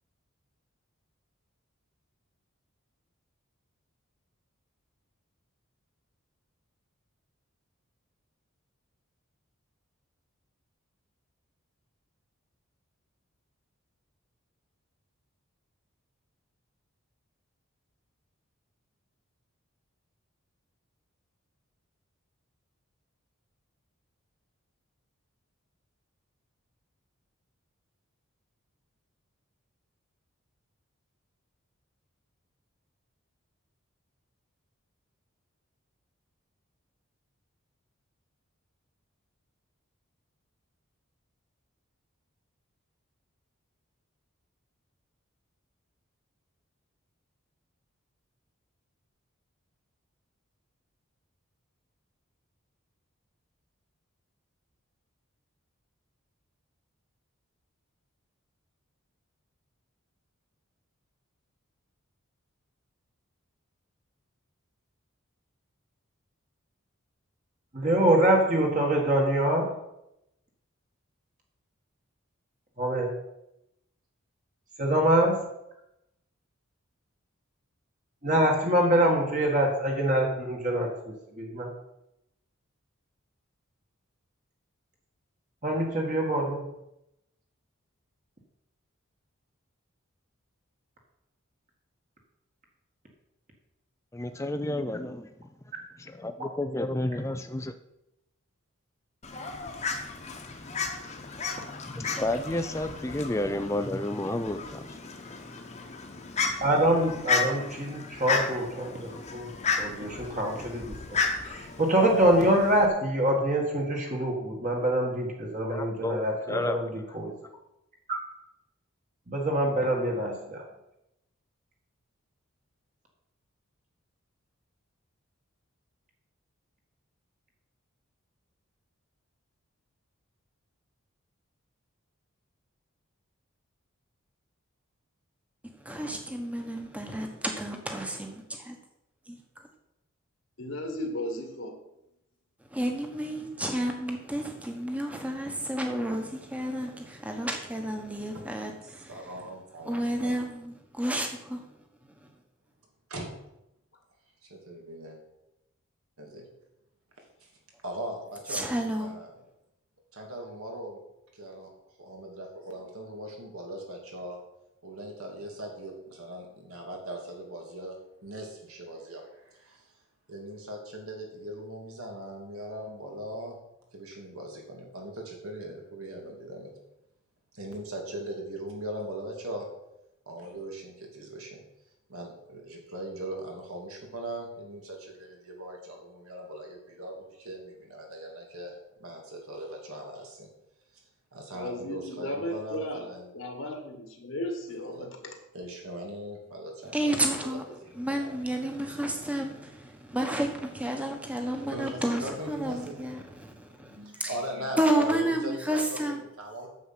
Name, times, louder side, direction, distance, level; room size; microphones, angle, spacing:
voice 1, 67.7-69.7 72.8-73.1 74.8-75.4 78.2-81.7 85.6-86.7 106.6-109.5 109.8-117.3 118.1-118.2 119.3-120.6, right 1 dB, 35° right, 1.7 m, -25 dB
voice 2, 94.1-95.2 96.0-97.7 101.9-105.0 115.7-116.8, left 1 dB, 15° left, 0.4 m, -31 dB
Fowl, 99.2-112.9, left 4 dB, 30° left, 1.1 m, -33 dB
voice 3, 135.8-138.7 139.3-139.6 142.7-149.2 149.8-151.7 158.5-159.1 196.9-197.6 197.9-204.3 204.8-206.2, right 1 dB, 5° right, 1.2 m, -31 dB
voice 4, 140.6-141.8 191.5-193.1 193.3-195.4, left 1 dB, 65° left, 1.6 m, -35 dB
voice 5, 148.8-150.3 153.1-153.3 154.5-155.2 156.2-156.4 157.4-157.5 157.8-158.6 159.0-159.3 160.1-161.0 161.3-161.7 162.0-164.4 164.8-168.0 168.2-169.9 170.3-173.6 173.9-176.7 177.5-179.7 180.3-181.6 182.1-190.5 190.9-191.0 191.3-193.3 194.9-195.1 195.5-198.3 201.7-203.6 203.9-206.7, right 1 dB, 80° right, 2.6 m, -40 dB
9.3 x 7.3 x 5.8 m
head